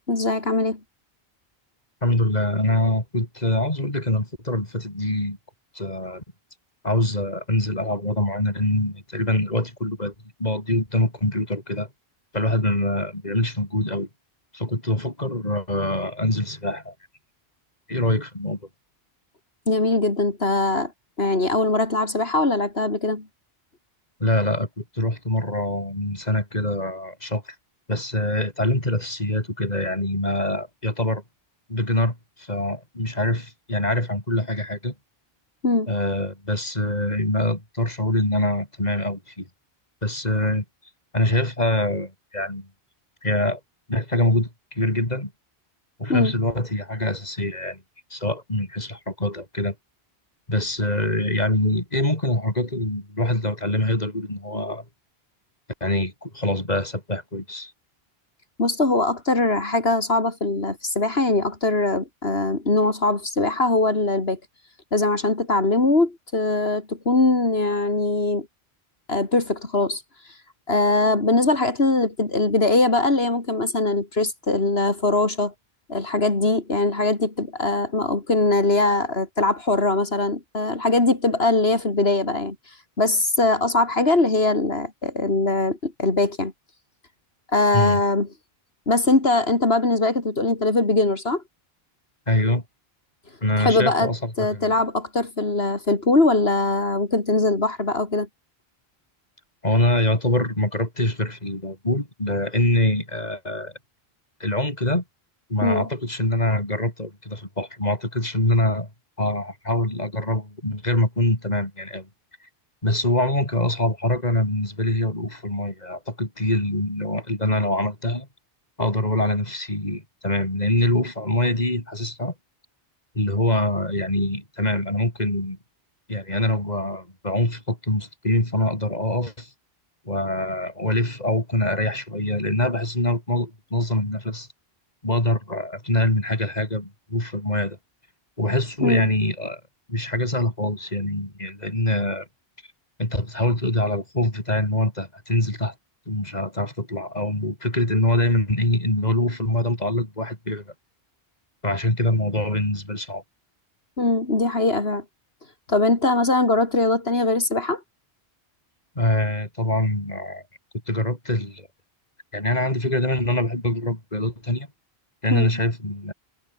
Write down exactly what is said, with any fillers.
ازيك عامل ايه؟ الحمد لله. أنا كنت عاوز أقول لك أن الفترة اللي فاتت دي كنت عاوز أنزل ألعب رياضة معينة، لأن تقريبا الوقت كله بقى- بقضيه قدام الكمبيوتر وكده، فالواحد ما بيعملش مجهود قوي. فكنت بفكر آه، أنزل سباحة. إيه رأيك في الموضوع ده؟ جميل جدا. انت يعني اول مرة تلعب سباحة ولا لعبتها قبل كده؟ لا لا، كنت رحت مرة من سنة كده، شهر بس. آه، اتعلمت الأساسيات وكده، يعني ما يعتبر بيجنر، فمش عارف يعني، عارف عن كل حاجة حاجة. مم. آه، بس آه، ما اقدرش اقول ان انا تمام قوي فيها. بس آه، انا شايفها يعني هي محتاجه مجهود كبير جدا، وفي نفس مم. الوقت هي حاجه اساسيه، يعني سواء من حيث الحركات او كده. بس آه، يعني ايه ممكن الحركات اللي الواحد لو اتعلمها يقدر يقول ان هو يعني خلاص بقى سباح كويس؟ بص، هو اكتر حاجة صعبة في ال- في السباحة، يعني اكتر آه، نوع صعب في السباحة هو ال- الباك. لازم عشان تتعلمه ت- تكون يعني بيرفكت خلاص. آه، بالنسبة للحاجات اللي بتد- البدائية بقى، اللي هي ممكن مثلا البريست، الفراشة، الحاجات دي، يعني الحاجات دي بتبقى ممكن اللي هي تلعب حرة مثلا. آه، الحاجات دي بتبقى اللي هي في البداية بقى يعني. بس آه، أصعب حاجة اللي هي ال- ال- الباك يعني. مم. آه، بس انت انت بقى بالنسبة لك، انت بتقولي انت ليفل بيجنر صح؟ ايوه، انا تحب شايفها بقى اصعب ت- حاجه. تلعب اكتر في ال- في البول، ولا ممكن تنزل البحر بقى وكده؟ هو انا يعتبر ما جربتش غير في البول، لاني العمق ده ما مم. اعتقدش ان انا جربته قبل كده في البحر، ما اعتقدش ان انا هحاول اجربه من غير ما اكون تمام يعني قوي. بس هو عموما كاصعب حركه انا بالنسبه لي هي الوقوف في الميه، اعتقد دي اللي اللي انا لو عملتها اقدر اقول على نفسي تمام، لان الوقوف على الميه دي حاسسها اللي هو يعني تمام. انا ممكن يعني انا لو ب- بعوم في خط مستقيم فانا اقدر اقف و- والف، او ممكن اريح شويه لانها بحس انها بتنظ- بتنظم النفس. بقدر اتنقل من حاجه لحاجه بوقوف في المايه ده، وبحسه مم. يعني آه، مش حاجه سهله خالص يعني، لان انت بتحاول تقضي على الخوف بتاع ان هو انت هتنزل تحت ومش هتعرف تطلع، او فكره ان هو دايما ايه، ان هو الوقوف في المايه ده متعلق بواحد بيغرق. فعشان كده الموضوع بالنسبه لي صعب. مم. دي حقيقة فعلا. طب انت مثلا جربت رياضات تانية غير السباحة؟ آه طبعا. آه كنت جربت ال... يعني انا عندي فكره دايما ان انا بحب اجرب رياضات تانية، لان انا مم. شايف ان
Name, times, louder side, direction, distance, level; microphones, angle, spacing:
voice 1, 0.1-0.8 19.7-20.9 21.2-23.2 35.6-35.9 46.1-46.3 58.6-64.4 64.9-68.5 69.1-70.0 70.3-70.4 70.7-75.5 75.9-82.6 83.0-86.5 87.5-88.3 88.9-91.4 93.6-94.1 94.4-98.3 105.6-105.8 138.8-139.1 154.0-155.0 155.7-157.8 165.3-165.5, left 2 dB, 75° left, 3.6 m, -21 dB
voice 2, 2.0-5.4 5.7-6.2 6.8-10.1 10.4-11.9 12.3-14.1 14.5-16.9 17.9-18.6 24.2-27.6 27.9-31.2 31.7-34.9 35.9-39.5 40.0-40.6 41.1-42.7 43.2-43.6 43.9-45.3 46.0-47.8 48.1-49.8 50.5-54.8 55.8-57.7 87.7-88.0 92.3-92.6 93.4-94.7 99.6-103.7 104.4-105.0 105.5-108.9 109.2-112.1 112.8-118.3 118.8-122.3 123.2-125.6 126.1-129.5 130.1-134.5 135.0-137.8 138.4-139.6 139.9-142.3 143.0-145.7 146.1-150.7 151.6-153.2 159.0-160.4 160.9-161.7 162.3-164.7 165.2-166.1, left 1 dB, 40° left, 5.4 m, -24 dB
omnidirectional pair, 1.0 m